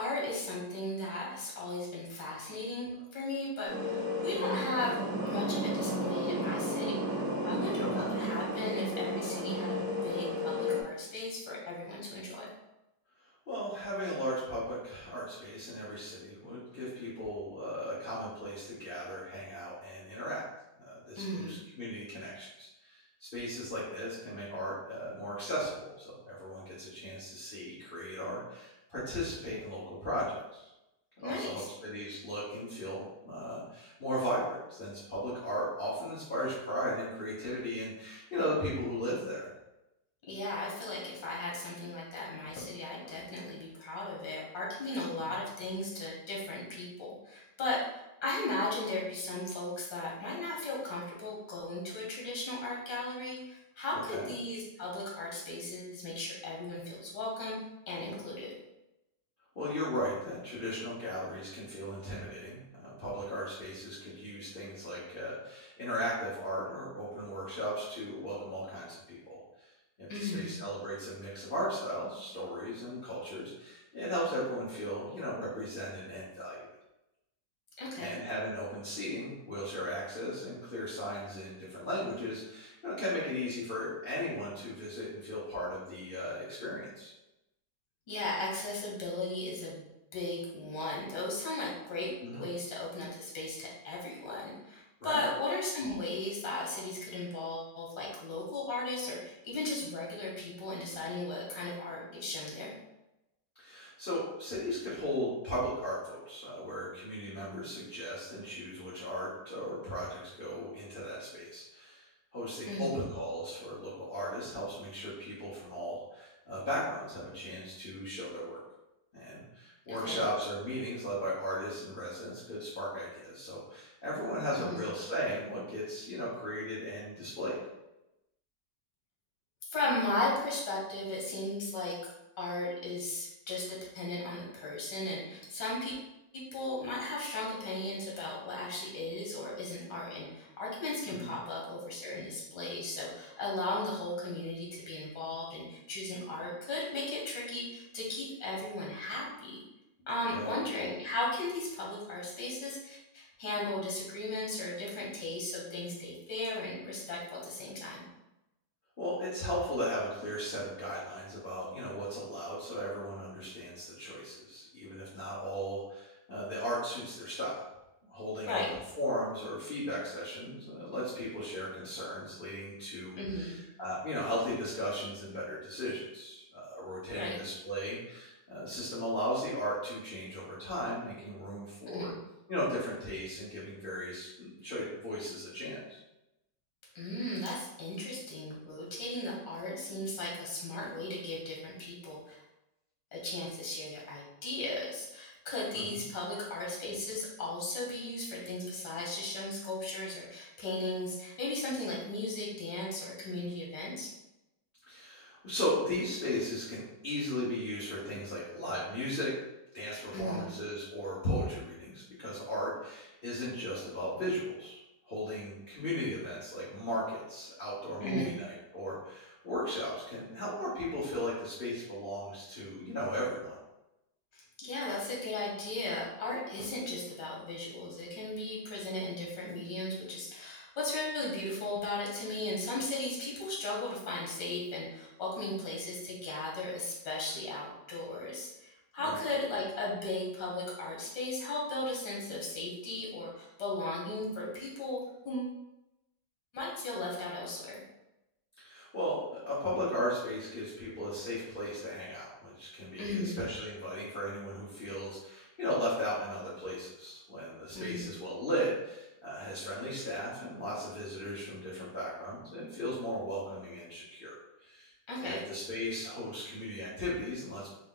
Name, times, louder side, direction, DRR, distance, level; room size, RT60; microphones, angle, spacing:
voice 1, 0.0-12.5 21.2-21.5 31.2-31.7 40.3-57.6 57.9-58.5 70.1-70.6 77.8-78.2 88.1-89.9 90.1-102.7 112.7-113.0 119.9-120.2 124.6-124.8 129.7-132.0 132.4-136.0 136.3-149.6 150.1-158.0 168.5-168.7 173.2-173.6 177.1-177.3 181.9-182.1 187.0-192.4 193.1-204.1 210.1-210.5 218.0-218.3 224.3-245.0 245.3-245.6 246.5-247.8 253.0-253.4 257.7-258.1 265.1-265.4, left 2 dB, 85° left, -3 dB, 1.7 m, -36 dB
sound 1, 3.7-10.8, equal, 65° right, 0.4 m, -33 dB
voice 2, 13.5-20.4 20.8-30.7 31.2-39.5 45.2-45.3 53.9-54.3 59.5-69.7 70.0-76.6 78.0-87.1 92.2-92.4 95.0-95.2 103.6-118.6 119.1-127.6 141.0-141.3 150.3-150.5 159.0-167.6 168.1-182.1 182.5-186.0 195.7-196.0 204.9-209.3 209.7-214.8 215.1-223.5 239.0-239.2 248.6-264.9 265.2-267.8, equal, 35° left, -9 dB, 1.0 m, -37 dB
4.5 x 2.1 x 3.7 m, 0.92 s
omnidirectional pair, 1.9 m